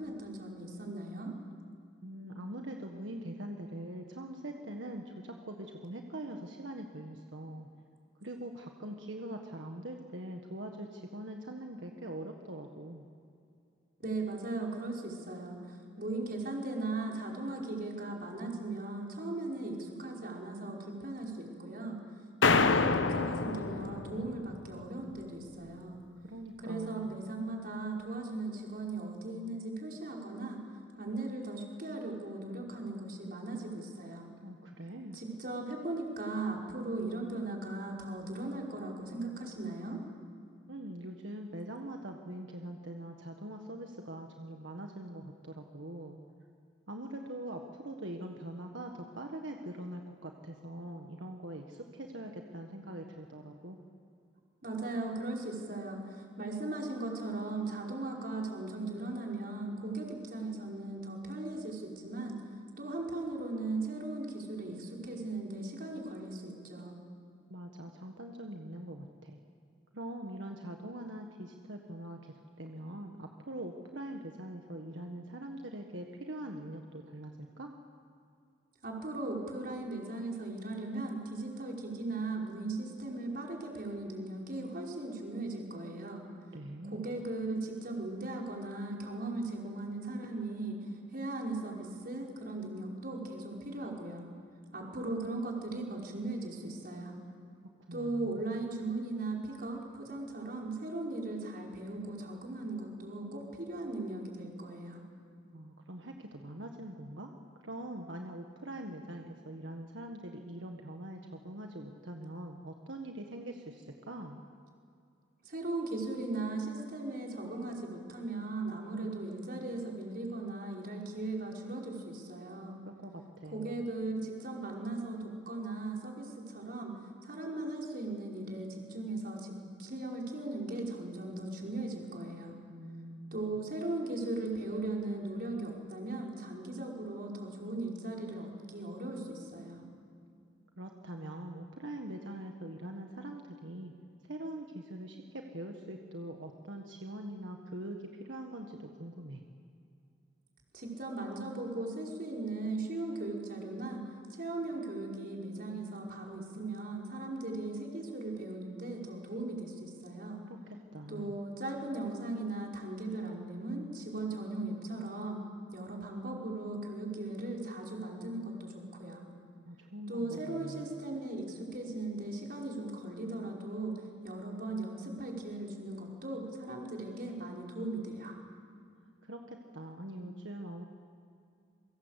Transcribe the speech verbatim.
했던 점이 있었나요? 음, 아무래도 무인 계산대를 처음 쓸 때는 조작법이 조금 헷갈려서 시간이 걸렸어. 그리고 가끔 기계가 잘 안 될 때 도와줄 직원을 찾는 게 꽤 어렵더라고. 네, 맞아요. 그럴 수 있어요. 무인 계산대나 자동화 기계가 많아지면 처음에는 익숙하지 않아서 불편할 수 있고요. 기계에 문제가 생기면 도움을 받기 어려울 때도 있어요. 그래서 그러니까. 매장마다 도와주는 직원이 어디 있는지 표시하거나 안내를 더 쉽게 하려고 노력하는 곳이 많아지고 있어요. 어, 그래? 직접 해보니까 앞으로 이런 변화가 더 늘어날 거라고 생각하시나요? 음, 요즘 매장마다 무인 계산대나 자동화 서비스가 점점 많아지는 것 같더라고. 아무래도 앞으로도 이런 변화가 더 빠르게 늘어날 것 같아서 이런 거에 익숙해져야겠다는 생각이 들더라고. 맞아요. 그럴 수 있어요. 말씀하신 것처럼 자동화가 점점 늘어나면 고객 입장에서는 더 편리해질 수 있지만 또 한편으로는 새로운 기술에 익숙해지는 데 시간이 걸릴 수 있죠. 맞아. 장단점이 있는 것 같아. 그럼 이런 자동화나 디지털 변화가 계속되면 앞으로 오프라인 매장에서 일하는 사람들에게 필요한 능력도 달라질까? 앞으로 오프라인 매장에서 일하려면 디지털 기기나 무인 시스템을 빠르게 배우는 능력이 훨씬 중요해질 거예요. 그래. 고객을 직접 응대하거나 경험을 제공하는 사람이 해야 하는 서비스, 그런 능력도 계속 필요하고요. 앞으로 그런 것들이 더 중요해질 수 있어요. 또 그렇구나. 온라인 주문이나 픽업, 포장처럼 새로운 일을 잘 배우고 적응하는 것도 꼭 필요한 능력이 될 거예요. 아, 그럼 할 게 더 많아지는 건가? 그럼 만약 오프라인 매장에서 일하는 사람들이 이런 변화에 적응하지 못하면 어떤 일이 생길 수 있을까? 새로운 기술이나 시스템에 적응하지 못하면 아무래도 일자리에서 밀리거나 일할 기회가 줄어들 수 있어요. 그럴 것 같아. 고객을 직접 만나서 돕거나 서비스처럼 사람만 할 수 있는 일에 집중해서 직- 실력을 키우는 게 점점 더 중요해질 거예요. 음. 또 새로운 기술을 배우려는 노력이 없다면 장기적으로 더 좋은 일자리를 얻기 어려울 수 있어요. 그렇다면 오프라인 매장에서 일하는 사람들이 새로운 기술을 쉽게 배울 수 있도록 어떤 지원이나 교육이 필요한 건지도 궁금해. 직접 만져보고 쓸 수 있는 쉬운 교육 자료나 체험형 교육이 매장에서 바로 있으면 사람들이 새 기술을 배우는데 더 도움이 될 수 있어요. 그렇겠다. 또 짧은 영상이나 단계별 안내문, 직원 전용 앱처럼 여러 방법으로 교육 기회를 자주 만드는 것도 좋고요. 어, 좋은 또 새로운 방법이네. 시스템에 익숙해지는데 시간이 좀 걸리더라도 여러 번 연습할 기회를 주는 것도 사람들에게 많이 도움이 돼요. 그렇겠다. 아니, 요즘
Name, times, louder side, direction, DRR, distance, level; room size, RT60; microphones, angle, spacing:
voice 1, 0.0-1.4 14.0-22.0 22.4-26.0 26.6-30.6 30.9-34.3 35.1-40.0 54.6-62.4 62.8-67.0 78.8-86.2 86.8-90.8 91.1-94.2 94.7-97.2 97.9-105.0 115.4-122.8 123.5-126.9 127.2-132.6 133.3-139.8 150.7-154.0 154.3-160.4 161.1-165.4 165.7-169.2 170.1-173.9 174.2-178.4, right 2 dB, 55° right, -1 dB, 5.3 m, -38 dB
voice 2, 2.0-7.7 8.2-13.1 26.2-27.2 34.4-35.2 40.7-46.2 46.9-53.8 67.5-69.4 69.9-77.7 86.5-87.1 97.9-98.4 105.5-107.3 107.6-114.4 122.8-123.8 132.7-133.4 140.8-143.9 144.2-149.4 160.9-161.3 169.7-170.9 179.2-180.8, right 1 dB, 85° right, 3 dB, 1.6 m, -43 dB
sound 1, 22.4-24.8, left 4 dB, 85° left, 1.1 m, -28 dB
27.5 x 23.5 x 8.3 m, 2.5 s
head